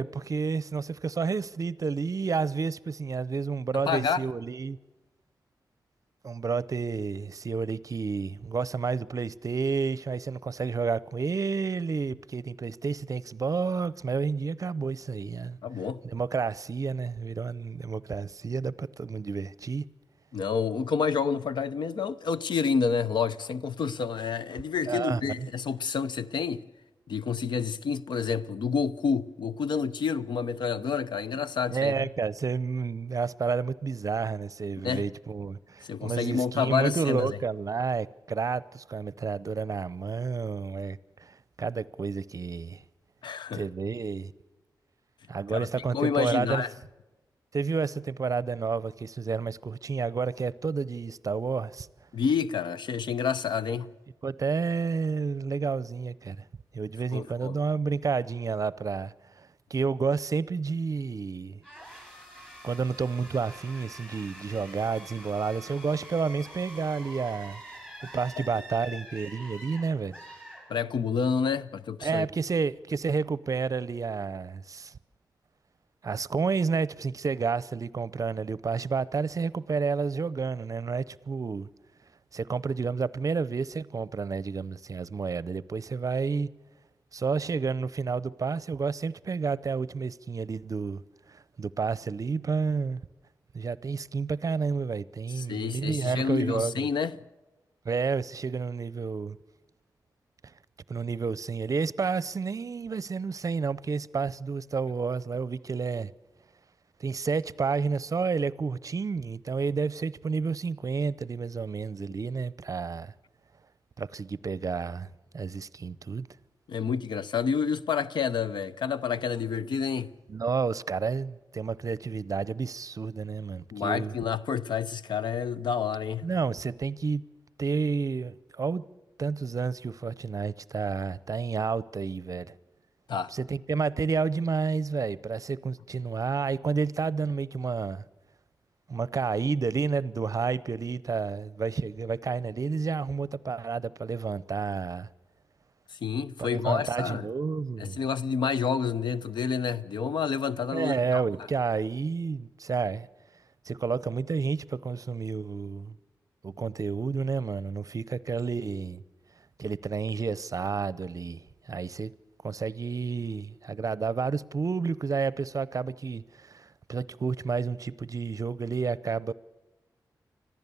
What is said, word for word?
Porque senão você fica só restrito ali, e às vezes, tipo assim, às vezes um brother Pagar? seu ali, um brother seu ali que gosta mais do PlayStation, aí você não consegue jogar com ele, porque ele tem PlayStation, tem Xbox, mas hoje em dia acabou isso aí, né? Acabou. Democracia, né? Virou uma democracia, dá pra todo mundo divertir. Não, o que eu mais jogo no Fortnite mesmo é o, é o tiro ainda, né? Lógico, sem construção. É, é divertido Ah, ver essa opção que você tem de conseguir as skins, por exemplo, do Goku. Goku dando tiro com uma metralhadora, cara. É engraçado isso aí, É, cara, você, é umas paradas muito bizarras, né? Você vê, né? tipo, Você umas consegue montar skins várias muito cenas aí. loucas lá, é Kratos com a metralhadora na mão, é cada coisa que você vê. Agora Cara, está tem com a como temporada. imaginar. Você viu essa temporada nova que eles fizeram mais curtinha, agora que é toda de Star Wars? Vi, cara, achei, achei engraçado, hein? Ficou até legalzinha, cara. Eu de vez em Ficou, quando eu dou ficou. uma brincadinha lá pra. Que eu gosto sempre de. Quando eu não tô muito afim, assim, de, de jogar desembolado, assim, eu gosto de pelo menos pegar ali a, o passe de batalha inteirinho ali, né, velho? Pré-acumulando, né? Pra ter É, opções. porque você, porque você recupera ali as, as coins, né? Tipo assim, que você gasta ali comprando ali o passe de batalha, você recupera elas jogando, né? Não é tipo. Você compra, digamos, a primeira vez você compra, né? Digamos assim, as moedas. Depois você vai só chegando no final do passe. Eu gosto sempre de pegar até a última skin ali do, do passe ali pra. Já tem skin pra caramba, velho. Tem Sei, sei. mil Você anos chega que no eu nível jogo. cem, né? É, você chega no nível. Tipo, no nível cem ali. Esse passe nem vai ser no cem, não, porque esse passe do Star Wars lá eu vi que ele é. Tem sete páginas só, ele é curtinho, então ele deve ser tipo nível cinquenta ali, mais ou menos ali, né? Pra, pra conseguir pegar as skins tudo. É muito engraçado. E, o- e os paraquedas, velho? Cada paraquedas divertido, hein? Nossa, os caras têm uma criatividade absurda, né, mano? O Porque marketing lá por trás desses caras é da hora, hein? Não, você tem que ter. Olha o tantos anos que o Fortnite tá, tá em alta aí, velho. Tá. Você tem que ter material demais, velho, pra você continuar. Aí quando ele tá dando meio que uma, uma caída ali, né, do hype ali, tá, vai chegando, vai caindo ali, eles já arrumam outra parada pra levantar, Sim, pra foi igual levantar de essa, novo. esse negócio de mais jogos dentro dele, né? Deu uma levantada É, legal, ué, porque cara. aí, sabe, você coloca muita gente pra consumir o, o conteúdo, né, mano? Não fica aquele, aquele trem engessado ali. Aí você consegue agradar vários públicos, aí a pessoa acaba que, a pessoa que curte mais um tipo de jogo ali acaba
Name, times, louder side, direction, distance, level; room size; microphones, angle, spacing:
voice 1, 0.0-4.8 6.2-15.6 16.0-19.9 24.9-25.5 31.7-42.8 43.5-44.3 45.3-46.6 47.5-51.9 54.2-56.5 56.7-61.6 62.6-67.6 68.0-70.1 72.0-75.0 76.0-81.7 82.3-86.5 87.1-91.0 91.3-93.0 93.5-96.9 97.8-99.4 100.9-106.1 107.0-113.1 114.0-116.3 120.3-124.1 126.2-127.3 127.6-128.8 129.2-132.5 133.3-138.1 138.9-145.1 146.4-148.0 150.7-153.1 153.6-156.0 156.4-159.0 159.6-162.1 162.4-169.3, right 5 dB, 50° right, 0.6 m, -30 dB
voice 2, 3.7-4.2 15.6-16.0 20.3-26.6 27.1-32.1 34.8-35.0 35.8-37.3 43.2-43.6 45.5-45.7 45.9-46.7 52.1-53.9 57.1-57.6 70.7-72.3 95.3-97.2 116.7-120.1 123.7-126.3 133.1-133.3 145.9-147.2 147.8-151.2, left 6 dB, 85° left, 0.7 m, -29 dB
sound 1, 61.6-71.2, right 1 dB, 10° left, 5.7 m, -46 dB
25.5 x 15.0 x 7.0 m
wide cardioid pair, 90°, 8 cm